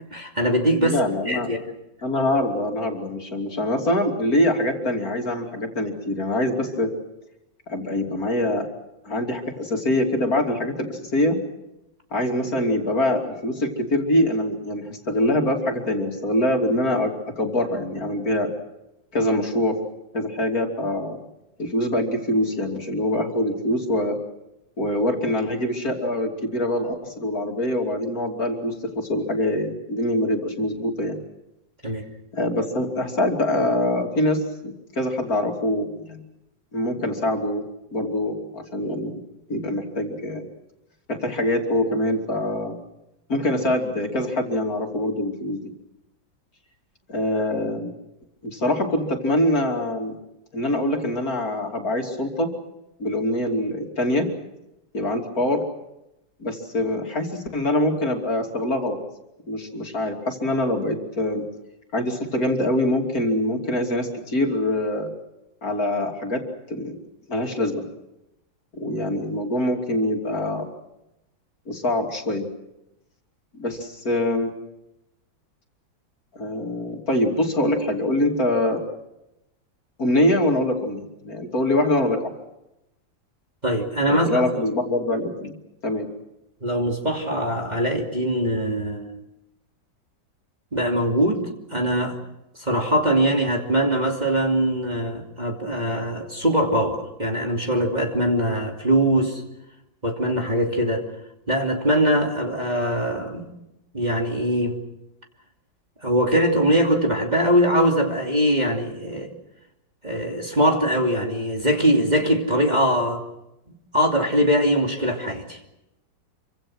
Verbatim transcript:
انا بديك بس لا لا بدايات انا يعني. انا هرضى انا هرضى مش مش انا اصلا ليا حاجات تانية، عايز اعمل حاجات تانية كتير. انا عايز بس ابقى يبقى معايا، عندي حاجات اساسيه كده. بعد الحاجات الاساسيه عايز مثلا يبقى بقى الفلوس الكتير دي انا يعني هستغلها بقى في حاجه تانية، هستغلها بان انا أك- اكبرها، يعني اعمل بيها كذا مشروع كذا حاجه. فالفلوس بقى تجيب فلوس، يعني مش اللي هو بقى اخد الفلوس و... و- واركن على هجيب الشقه الكبيره بقى، القصر والعربيه، وبعدين نقعد بقى الفلوس تخلص ولا حاجه، الدنيا ما تبقاش مظبوطه يعني. تمام. آه، بس هساعد بقى في ناس، كذا حد أعرفه يعني، ممكن أساعده برضه عشان يعني يبقى محتاج محتاج حاجات هو كمان. فممكن أساعد كذا حد يعني أعرفه برضه بالفلوس دي. آه، بصراحة كنت أتمنى إن أنا أقول لك إن أنا هبقى عايز سلطة بالأمنية التانية، يبقى عندي باور. بس حاسس إن أنا ممكن أبقى أستغلها غلط. مش مش عارف، حاسس إن أنا لو بقيت عندي سلطة جامدة قوي ممكن ممكن أذي ناس كتير آه، على حاجات ملهاش لازمة. ويعني الموضوع ممكن يبقى صعب شوية. بس آه، آه، طيب بص هقول لك حاجة. قول لي أنت أمنية وأنا أقول لك أمنية، يعني أنت قول لي واحدة وأنا أقول لك واحدة. طيب انا يعني إيه مثلا رأيك في مصباح برضه علاء الدين؟ تمام. لو مصباح علاء الدين آه، بقى موجود، انا صراحة يعني هتمنى مثلا آه، ابقى سوبر باور. يعني انا مش هقول لك بقى اتمنى فلوس واتمنى حاجات كده، لا انا اتمنى ابقى يعني ايه. هو كانت امنية كنت بحبها قوي، عاوز ابقى ايه يعني سمارت قوي، يعني ذكي ذكي بطريقة اقدر احل بيها اي مشكلة في حياتي.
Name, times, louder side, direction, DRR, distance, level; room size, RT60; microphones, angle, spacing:
voice 1, 0.1-1.6 31.8-32.0 83.6-84.6 86.6-89.1 90.7-91.4 91.7-92.2 92.6-99.4 100.0-101.0 101.5-103.4 103.9-104.8 106.0-109.3 110.0-113.2 113.9-115.6, equal, 20° right, 1 dB, 2.9 m, -22 dB
voice 2, 0.8-1.5 2.0-6.9 7.7-8.7 9.0-11.4 12.1-17.1 17.4-18.5 19.1-19.8 20.1-21.2 21.6-24.2 24.8-31.2 31.8-31.9 32.3-36.2 36.7-37.6 37.9-39.2 39.5-40.4 41.1-42.8 43.3-45.7 47.1-47.9 48.4-50.1 50.5-52.5 53.0-54.3 54.9-55.6 56.4-59.0 59.5-61.4 61.9-65.1 65.6-66.4 66.7-67.0 67.3-67.8 68.7-70.6 71.7-72.5 73.6-74.5 76.3-78.8 80.0-82.2 84.1-85.5 85.8-86.1, left 1 dB, 50° left, 2 dB, 3.4 m, -24 dB
28.0 x 25.0 x 6.3 m, 0.89 s
omnidirectional pair, 2.1 m